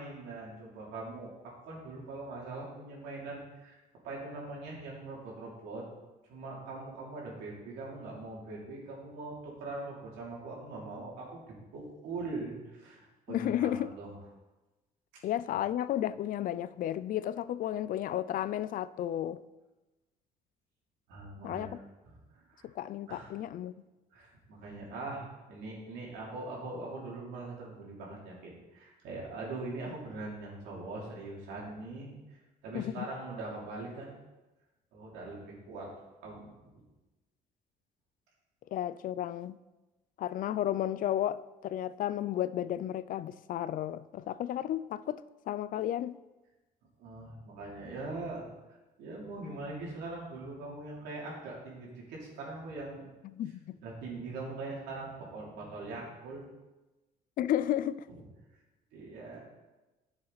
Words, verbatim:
Mainan coba kamu. Aku kan dulu kalau nggak salah punya mainan apa itu namanya yang robot-robot. Cuma kamu kamu ada Barbie, kamu nggak mau Barbie, kamu mau tukeran robot sama aku, aku nggak mau, aku dipukul. Aku inget banget tuh. Iya, soalnya aku udah punya banyak Barbie, terus aku pengen punya Ultraman satu. Ah, Makanya aku makanya suka minta punyamu. makanya ah ini ini aku aku aku dulu merasa terbuli banget yakin. Kayak aduh ini aku beneran yang cowok seriusan nih. Tapi sekarang udah kebalik kan. Aku udah lebih kuat. Aku Ya curang, karena hormon cowok ternyata membuat badan mereka besar. Terus aku sekarang takut sama kalian. ah, makanya ya ya mau gimana lagi sekarang dulu kamu yang kayak agak tinggi dikit sekarang aku yang udah tinggi kamu kayak sekarang botol botol Yakult. Iya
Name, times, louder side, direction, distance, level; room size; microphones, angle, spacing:
voice 1, 0.0-1.3 1.6-3.8 4.0-5.8 6.3-11.4 11.7-14.1 21.1-21.7 22.0-22.7 23.1-23.3 24.1-34.1 34.9-35.9 36.2-36.6 47.0-48.4 49.0-53.1 53.8-56.4 58.9-59.4, right 2 dB, 90° right, 3.1 m, -42 dB
voice 2, 13.3-13.9 15.2-19.4 21.4-21.8 22.8-23.7 32.7-33.1 38.7-39.6 40.2-46.2 53.2-53.8 57.4-58.1, left 11 dB, 55° left, 0.4 m, -33 dB
10.5 x 7.1 x 4.1 m
cardioid pair, 110°, 17 cm